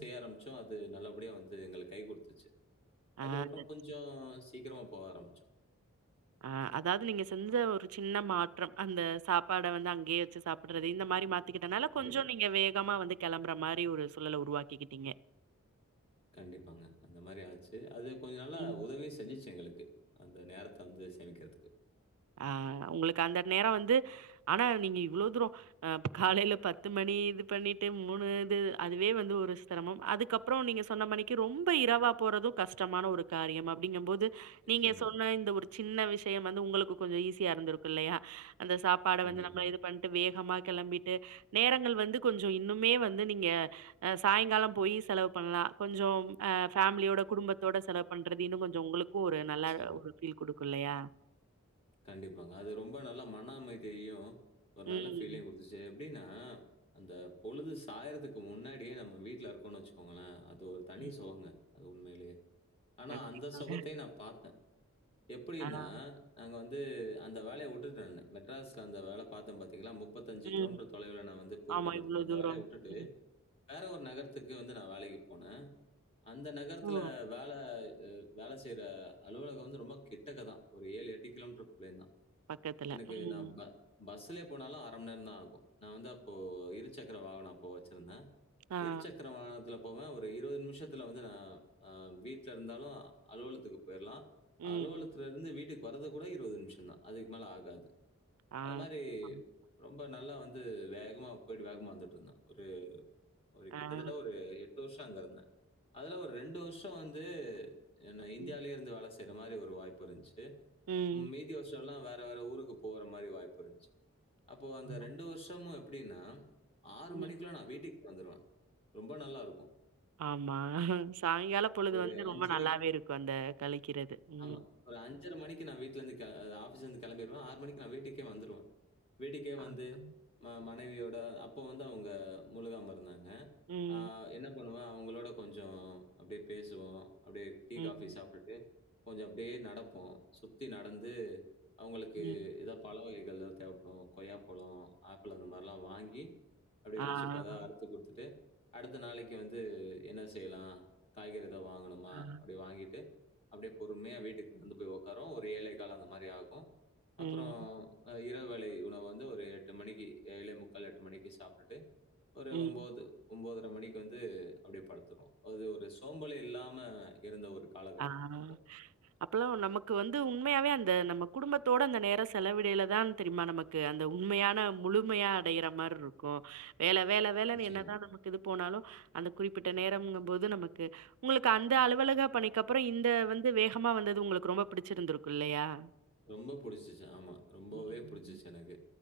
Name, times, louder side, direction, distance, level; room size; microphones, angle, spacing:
voice 1, 0.0-2.5 3.2-5.3 12.0-12.2 16.3-21.7 34.8-35.1 39.2-39.7 49.8-50.0 52.0-54.4 54.8-56.7 56.9-62.4 63.0-64.6 65.3-73.2 73.7-75.8 76.2-82.1 82.9-88.3 88.8-94.2 94.6-97.9 98.6-99.4 99.8-103.0 103.5-105.5 105.9-110.6 111.1-113.8 114.5-116.5 116.8-118.4 118.9-119.7 121.9-122.7 124.4-128.7 129.2-130.1 130.4-133.5 133.9-138.7 139.1-141.4 141.8-146.3 146.8-148.4 148.7-150.9 151.1-153.1 153.5-156.7 157.2-161.8 162.3-168.1 168.5-168.6 177.5-177.9 186.3-188.8, equal, 25° left, 1.9 m, -46 dB
voice 2, 3.2-3.5 6.4-15.1 18.5-18.9 22.4-51.1 54.9-55.4 61.0-61.1 63.1-63.2 63.5-63.8 65.6-65.9 70.5-70.8 71.7-72.6 73.0-73.1 76.8-77.1 82.5-83.6 88.7-89.0 94.6-95.0 98.5-98.9 103.7-104.1 108.4-108.6 110.9-111.3 114.9-115.0 117.1-117.3 120.2-124.6 130.0-130.1 133.7-134.1 137.8-138.1 142.2-142.4 147.0-147.6 152.1-152.4 157.2-157.7 162.5-162.9 168.0-168.9 169.3-185.9 187.7-187.8 188.3-188.4, right 8 dB, 85° right, 0.4 m, -33 dB
14.0 x 9.0 x 8.6 m
head